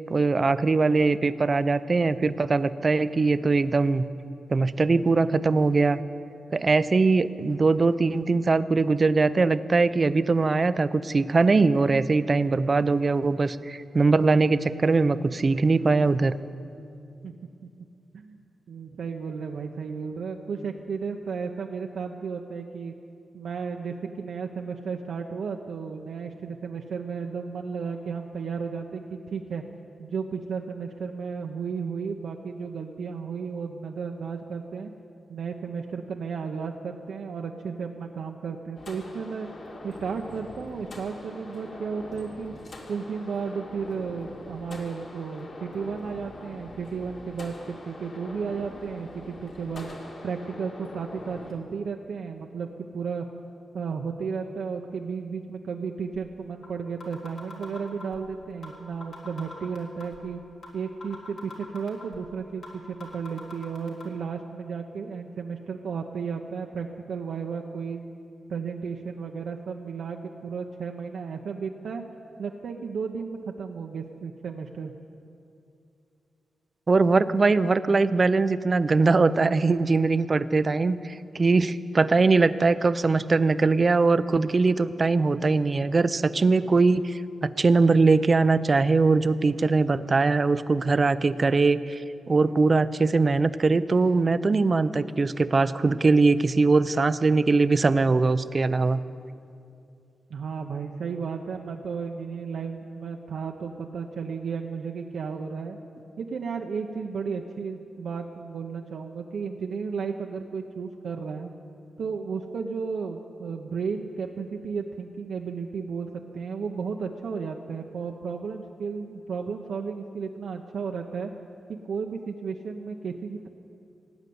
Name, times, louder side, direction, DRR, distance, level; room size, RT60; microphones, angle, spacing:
voice 1, 0.1-4.0 4.5-6.0 6.5-16.4 76.9-92.0 92.3-99.0, right 3 dB, 30° right, 14 dB, 0.4 m, -21 dB
voice 2, 18.1-22.9 23.3-29.6 30.0-34.9 35.3-39.5 39.8-42.5 42.9-49.9 50.2-52.7 52.9-53.3 53.7-60.4 60.7-68.1 68.5-72.0 72.4-74.9 100.3-105.8 106.2-111.5 112.0-121.3 121.9-123.5, right 5 dB, 65° right, 3 dB, 0.7 m, -33 dB
sound 1, 38.8-51.5, left 2 dB, 50° left, 2.2 m, -43 dB
sound 2, 56.1-56.2 56.6-56.7 57.0-58.2 58.6-58.8 59.0-60.2 60.6-60.7 61.0-62.2 62.6-62.7 63.0-64.0, left 4 dB, 65° left, 2.9 m, -42 dB
18.0 x 8.1 x 9.3 m, 2.5 s
wide cardioid pair, 175°, 0 cm